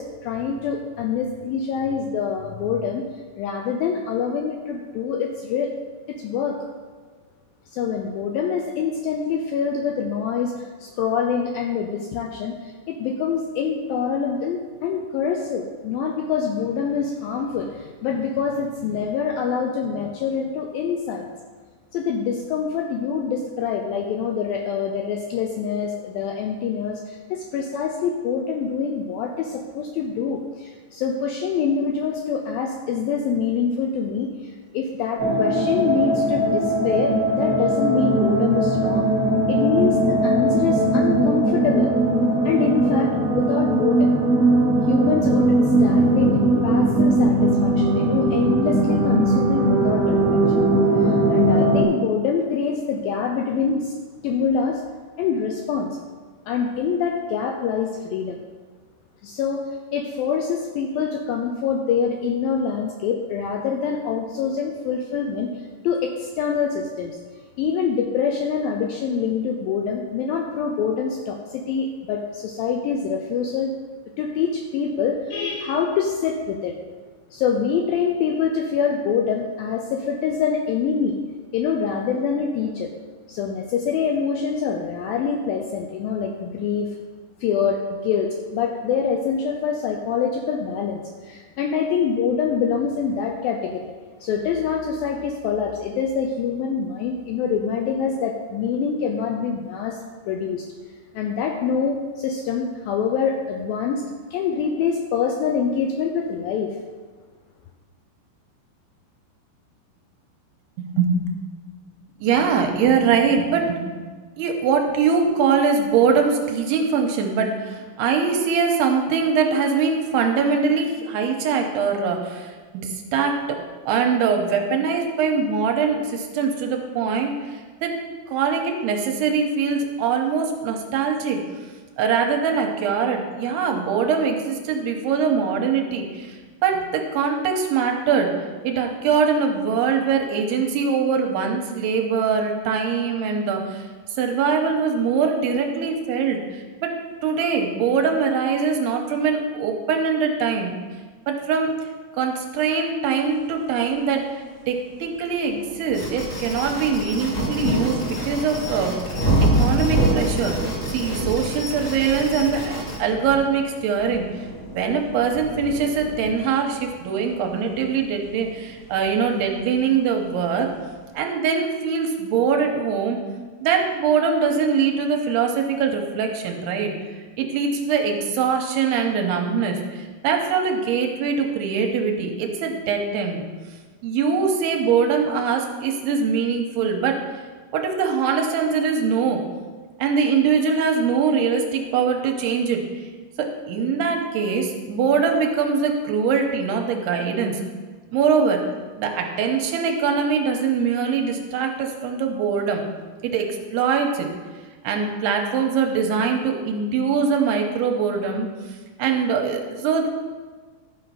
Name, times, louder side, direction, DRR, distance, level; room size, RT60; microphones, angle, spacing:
voice 1, 0.0-3.0 3.4-5.7 6.1-6.7 7.7-10.5 10.8-21.3 21.9-34.3 34.7-39.1 39.5-41.9 42.4-44.1 44.9-50.6 51.1-53.9 54.2-54.8 55.2-55.9 56.5-58.4 59.2-65.5 65.8-67.2 67.6-73.7 74.2-76.8 77.3-81.2 81.5-82.9 83.3-86.9 87.4-93.9 94.2-100.0 100.3-100.7 101.1-104.0 104.3-106.8, left 6 dB, 80° left, 3 dB, 2.1 m, -25 dB
sound 1, 35.2-51.8, right 1 dB, 35° right, 1.3 m, -19 dB
voice 2, 110.8-111.6 112.2-114.1 114.4-123.4 123.9-127.9 128.3-131.4 132.0-138.3 138.6-143.9 144.2-146.9 147.2-150.7 151.3-151.7 152.2-158.9 159.6-160.6 160.9-164.5 164.7-170.7 171.1-173.2 173.6-176.9 177.4-183.5 184.0-187.2 187.7-189.4 190.0-192.8 193.4-197.6 198.1-198.6 199.0-202.8 203.2-204.3 204.8-208.5 209.0-210.1, right 6 dB, 80° right, 2 dB, 2.9 m, -22 dB
sound 2, 154.4-154.5 155.1-169.7 170.6-170.7, right 1 dB, 55° left, 0.8 m, -27 dB
sound 3, 155.9-163.0, right 1 dB, 30° left, 1.4 m, -33 dB
12.5 x 5.1 x 5.7 m, 1.4 s
omnidirectional pair, 4.8 m